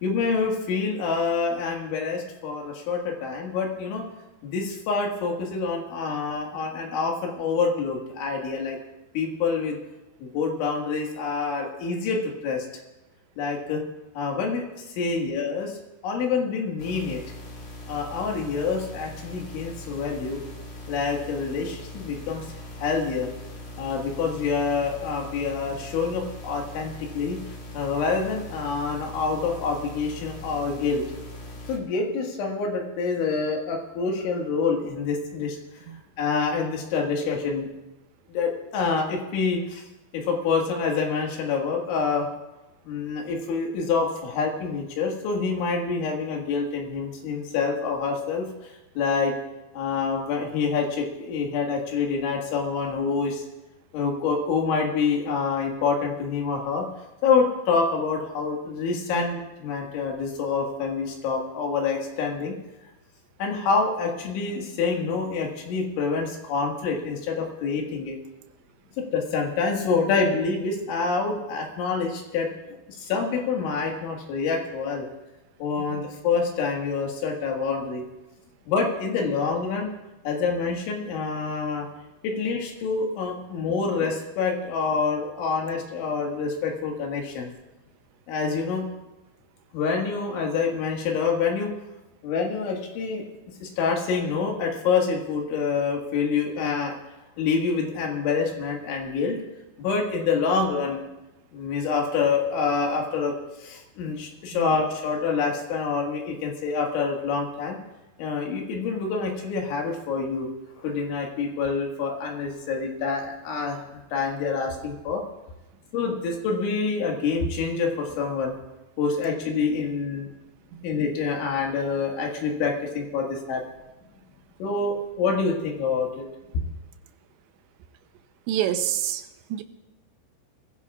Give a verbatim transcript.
You may feel uh, embarrassed for a shorter time, but you know this part focuses on uh, on an often overlooked idea. Like people with good boundaries are easier to trust. Like uh, when we say yes, only when we mean it, uh, our yes actually gains value. Like the relationship becomes healthier uh, because we are uh, we are showing up authentically uh, rather than uh, out of obligation or guilt. So guilt is somewhat that plays a, a crucial role in this, this uh, in this uh, discussion. That uh, if we, if a person, as I mentioned above, uh, mm, if he is of helping nature, so he might be having a guilt in him, himself or herself, like uh, when he had ch- he had actually denied someone who is who, who might be uh, important to him or her. So I would talk about how resentment uh, dissolves when we stop overextending, and how actually saying no actually prevents conflict instead of creating it. So the- sometimes what I believe is I would acknowledge that some people might not react well on the first time you set a boundary, but in the long run, as I mentioned, uh, it leads to uh, more respect or honest or respectful connections. As you know, when you, as I mentioned, uh, when you when you actually start saying no, at first it would uh, feel you uh, leave you with embarrassment and guilt, but in the long run, means after uh, after a mm, sh- short shorter lifespan, or we- you can say after a long time, uh, you, it will become actually a habit for you to deny people for unnecessary time, uh, time they are asking for. So this could be a game changer for someone who's actually in in it uh, and uh, actually practicing for this habit. So what do you think about it? Yes.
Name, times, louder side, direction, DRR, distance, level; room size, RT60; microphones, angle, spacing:
voice 1, 0.0-4.0 4.4-8.8 9.2-9.8 10.2-12.7 13.4-13.8 14.2-15.8 16.0-17.2 17.9-20.4 20.9-22.5 22.8-23.3 23.8-27.4 27.7-31.1 31.7-35.6 36.2-37.7 38.3-39.8 40.1-42.3 42.9-49.4 49.7-53.4 53.9-56.9 57.2-62.6 63.4-68.2 69.1-72.5 73.0-75.1 75.6-78.0 78.7-79.9 80.3-81.9 82.2-87.5 88.3-88.9 89.7-91.7 92.2-93.2 93.6-97.0 97.4-99.4 99.8-101.1 101.5-103.3 103.6-107.8 108.2-110.5 110.8-113.8 114.1-115.2 115.9-118.6 119.0-120.3 120.8-123.6 124.6-126.3, left 5 dB, 80° left, 1 dB, 4.2 m, -26 dB
sound 1, 16.8-31.8, left 1 dB, 50° left, 1.6 m, -41 dB
voice 2, 128.5-129.6, right 11 dB, 80° right, 9 dB, 2.9 m, -28 dB
22.5 x 15.5 x 2.4 m, 1.0 s
omnidirectional pair, 5.5 m